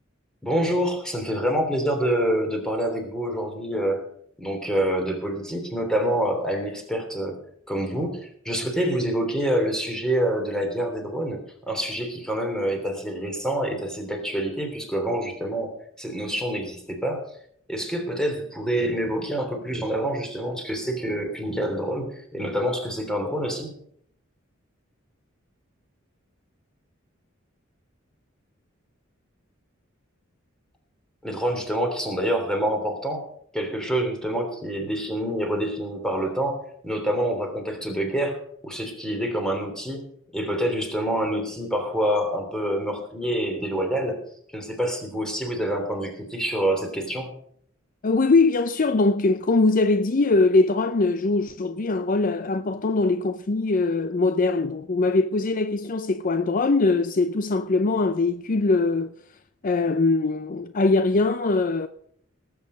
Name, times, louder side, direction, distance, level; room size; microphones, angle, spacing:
voice 1, 0.4-4.0 4.4-7.4 7.7-11.4 11.7-17.3 17.7-23.7 31.2-33.2 33.5-38.4 38.6-40.0 40.3-44.2 44.5-47.4, right 1 dB, 5° left, 3.2 m, -26 dB
voice 2, 48.0-59.2 59.6-61.9, left 3 dB, 40° left, 0.5 m, -22 dB
18.5 x 8.7 x 5.2 m
head